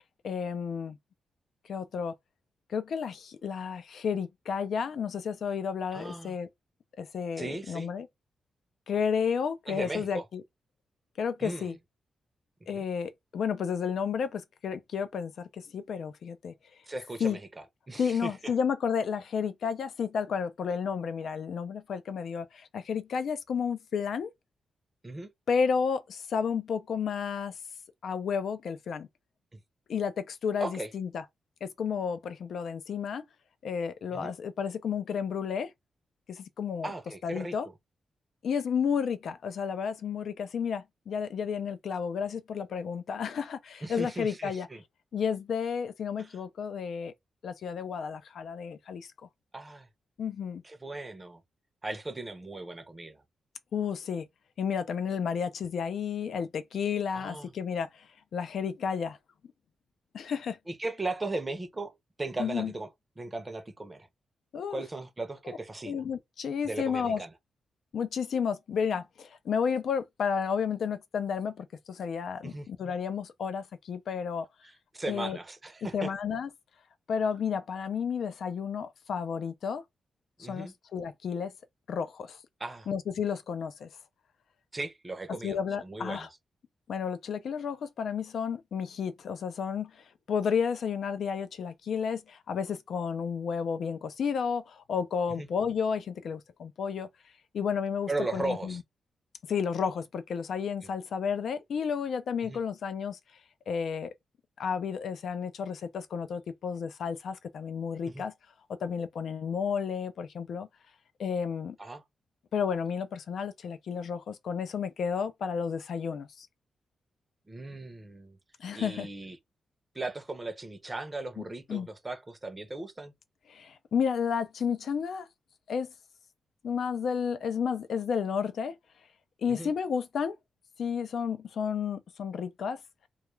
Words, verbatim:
Em, ¿qué otro? Creo que la ji la jericaya, no sé si has oído hablar Ah, ese ese sí, sí. nombre. Creo ¿Es que de eso es de México? aquí. Creo que Mm, sí. ujú. Eh, bueno, pues desde el nombre, pues cre quiero pensar que sí, pero fíjate. Se escucha Sí, mexicano. sí, no, sí, ya me acordé. La jericaya, sí, tal cual, por el nombre, mira, el nombre fue el que me dio. La jericaya es como un flan, Ujú. pero sabe un poco más a huevo que el flan, Mm. y la textura es Okey. distinta. Es como, por ejemplo, de encima, eh, lo Ujú. hace parece como un crème brûlée, que es así como Ah, okey, qué tostadito, rico. y es muy rica, o sea, la verdad es muy rica. Sí, mira, ya ya di en el clavo, gracias por la pregunta. Es la jericaya, y es de, si no me equivoco, de la ciudad de Guadalajara, de Jalisco. Ay, Ujú. qué bueno. Jalisco tiene muy buena comida. Uh, sí. Y mira, también el mariachi es de ahí, el tequila, así Ah. que mira, la jericaya. ¿Y qué platos de México te encantan a ti Ujú. to te encantan a ti comer? ¿Cuáles Uf, son los platos que te hay fascinan de la comida muchísimos, mexicana? muchísimos. Mira, me voy a ir por para obviamente no extenderme, porque esto sería Ujú. duraríamos horas aquí, pero, eh, Semanas. semanas. Pero mira, para mí mi desayuno favorito son Ujú. los chilaquiles rojos. Ah. No sé si los conoces. Sí, los he ¿Has oído comido, hablar? son muy Ah, buenos. bueno, los chilaquiles rojos para mí son mi hit, o sea, son podría desayunar diario chilaquiles, a veces con un huevo bien cocido o con Ujú. pollo, hay gente que le gusta con pollo. Y bueno, a mí me Pero gusta los con un rojos. sí, los rojos, porque los hay en Mm. salsa verde, y luego ya también Ujú. con los años, eh, ha habido eh, se han hecho recetas con otro tipos de salsas que también muy Ujú. ricas, o también le ponen mole, por ejemplo. Em, Ajá. pero bueno, a mí en lo personal, los chilaquiles rojos, con eso me quedo para los desayunos. Mm, y platos como la chimichanga, los burritos, los tacos, ¿también te gustan? Mira, la chimichanga es más del es más es del norte, y sí Ujú. me gustan, sí son son son ricas,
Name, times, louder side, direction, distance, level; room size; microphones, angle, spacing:
voice 1, 0.2-1.0 1.7-2.2 2.7-6.5 7.0-8.1 8.9-10.4 11.2-11.8 12.7-16.5 17.2-17.4 17.9-24.3 25.5-27.5 28.0-29.1 29.9-31.2 31.6-33.2 33.6-35.7 36.3-36.9 37.2-37.7 38.4-44.7 45.1-47.1 47.4-49.1 50.2-50.6 53.7-54.3 54.6-58.1 58.3-59.2 60.1-60.6 62.4-62.7 64.5-64.8 65.9-67.2 67.9-74.5 75.1-75.4 75.8-76.5 77.1-79.8 80.4-81.5 81.9-82.4 82.9-83.9 85.4-86.3 86.9-97.1 97.5-98.8 99.5-103.2 103.7-104.1 104.6-108.3 108.8-110.7 111.2-111.8 112.5-116.5 118.6-119.1 121.4-121.5 121.7-121.9 123.5-125.3 125.7-125.9 126.6-128.8 129.4-130.4 130.8-132.8, left 6 dB, 70° left, 0.3 m, -32 dB
voice 2, 5.9-6.4 7.4-7.9 9.7-10.2 11.4-11.8 12.6-12.9 16.9-18.3 25.0-25.3 29.5-29.6 30.6-30.9 34.1-34.3 36.8-37.6 43.8-44.8 46.2-46.4 49.5-49.9 50.6-51.4 51.8-53.2 57.1-57.5 60.7-61.9 62.2-62.9 63.2-64.1 64.7-66.1 66.6-67.3 72.4-72.7 74.6-76.1 80.4-80.7 82.6-82.9 84.7-86.3 95.4-95.5 98.1-98.8 100.8-100.9 102.4-102.6 108.1-108.3 111.8-112.0 117.5-118.4 118.7-119.4 119.9-123.1 129.5-129.7, right 2 dB, 20° right, 0.6 m, -37 dB
2.3 x 2.2 x 3.0 m
wide cardioid pair, 130°, 0 cm